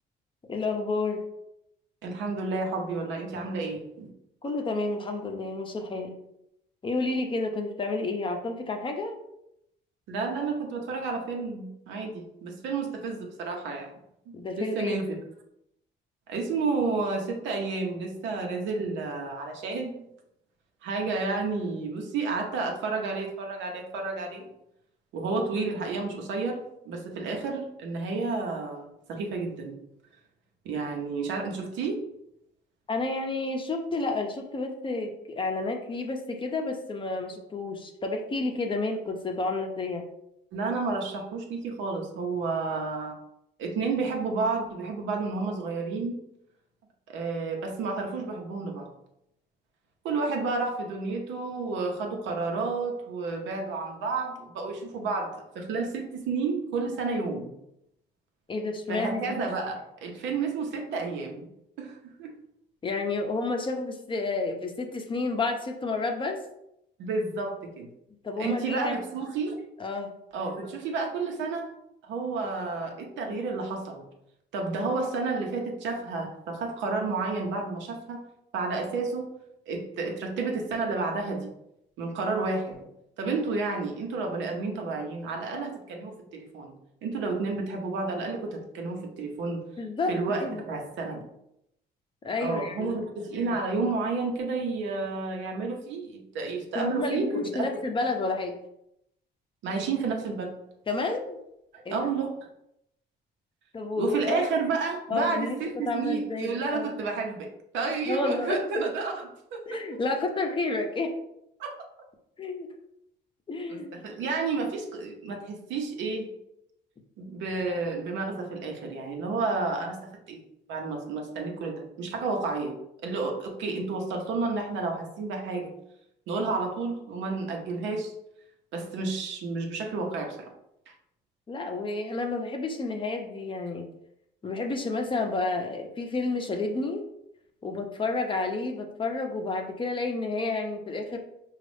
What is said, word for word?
ايه الاخبار؟ الحمد لله يا حبي، والله انت عامله ايه؟ كله تمام الحمد لله، ماشي الحال. ايه قولي لي كده، كنت بتعملي ايه؟ عطلتك عن حاجه؟ لا لا، انا كنت بتفرج على فيلم عادي، بس فيلم مستفز بصراحه يعني. ده فيلم لسه ايه؟ نازل. اسمه ست ايام، لسه نازل آه، على شاهد. حاجه يعني. بصي، قعدت اتفرج عليه اتفرج عليه اتفرج عليه. وهو طويل الحقيقه، مش قصير. بس في الاخر النهايه سخيفه جدا. يعني مش عارفه انت شفتيه؟ انا يعني شفت، لا شفت بس اعلانات ليه بس كده، بس ما ما شفتوش. طب احكي لي كده، مين قصته عامله ازاي؟ لا، انا ما رشحوش ليكي خالص. هو اتنين بيحبوا بعض بيحبوا بعض من هما صغيرين. آه، بس ما اعترفوش بحبهم لبعض. كل واحد بقى راح في دنيته، وخدوا قرارات وبعدوا عن بعض، وبقوا يشوفوا بعض في خلال ست سنين كل سنة يوم. ايه ده؟ اشمعنى؟ فهكذا بقى الفيلم اسمه ست أيام. يعني هما شافوا في, الس... في ست سنين بعد ست مرات بس؟ بالظبط كده. طب هما انتي ليه بقى يعني؟ بتشوفي اه. اه بتشوفي بقى كل سنة. هو ايه التغيير اللي حصل؟ طب ده هو السنة اللي فاتت شافها فخد قرار معين بعد ما شافها، فعلى أساسه ات- اترتبت السنة اللي بعدها دي من قرار واحد. طب انتوا يعني انتوا لو بني آدمين طبيعيين على الأقل هتتكلموا في التليفون. انتوا لو اتنين بتحبوا بعض على الأقل كنتوا هتتكلموا في التليفون في بالظبط الوقت كده. بتاع السنة. ايوه اه، هم يعني. متفقين على يوم معين كده ي- يعملوا فيه يت- طب يتقابلوا هما فيه الاتنين مش في نفس ويتقابلوا. البلد ولا حاجه؟ عايشين في نفس البلد. كمان؟ ايه اه ده؟ والله. طب وفي و- الاخر بقى اه بعد الناس الست كانت عامله سنين ازاي يقول لها انا بقى؟ كنت بحبك، طيب خالص. كنت نضغط. لا كتر خيرك. مستفز يعني. ما فيش، ما تحسيش ايه ب... بمغزى في الاخر، يعني اللي هو انا استفدت ايه بعد ما ما استنيت كل ده؟ مش حاجه واقعيه. اللي هو اوكي، انتوا وصلتوا لنا ان احنا لو حاسين بحاجه نقولها على طول وما نأجلهاش. بس مش مش بشكل واقعي بصراحه. لا وانا ما بحبش النهايات دي يعني. ما بحبش مثلا بقى في فيلم شددني وبتفرج عليه بتفرج وبعد كده الاقي النهايه يعني في الاخر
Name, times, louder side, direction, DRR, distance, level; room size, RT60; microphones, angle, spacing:
voice 1, 0.5-1.2 4.4-6.2 6.8-9.2 14.3-15.0 32.9-40.1 58.5-59.4 62.8-66.4 68.2-69.0 69.8-70.1 89.8-90.6 92.2-93.0 96.7-98.6 100.9-101.4 101.9-102.1 103.7-104.4 105.1-105.6 105.8-106.9 108.0-108.6 109.7-111.1 112.4-112.7 113.5-114.0 131.5-133.9 134.4-137.0 137.6-141.2, left 3 dB, 25° left, 3 dB, 0.6 m, -30 dB
voice 2, 2.0-4.1 10.1-13.9 14.3-15.0 16.3-20.0 20.8-24.5 25.1-29.8 30.6-32.0 40.5-43.2 43.6-46.2 47.1-49.0 50.0-57.5 58.9-61.5 61.8-62.3 67.0-67.9 68.4-69.6 70.3-71.7 72.0-74.1 74.5-78.3 78.5-79.3 79.7-81.5 82.0-82.9 83.2-89.7 90.1-91.3 92.4-97.7 99.6-100.5 101.7-102.5 104.0-109.2 109.5-109.8 111.6-111.7 113.7-116.3 117.2-120.4 120.7-122.8 123.0-125.7 126.3-128.1 128.7-130.5 130.9-131.0, right 3 dB, 85° right, 1 dB, 0.8 m, -31 dB
5.0 x 2.4 x 3.3 m, 0.79 s
cardioid pair, 115°, 19 cm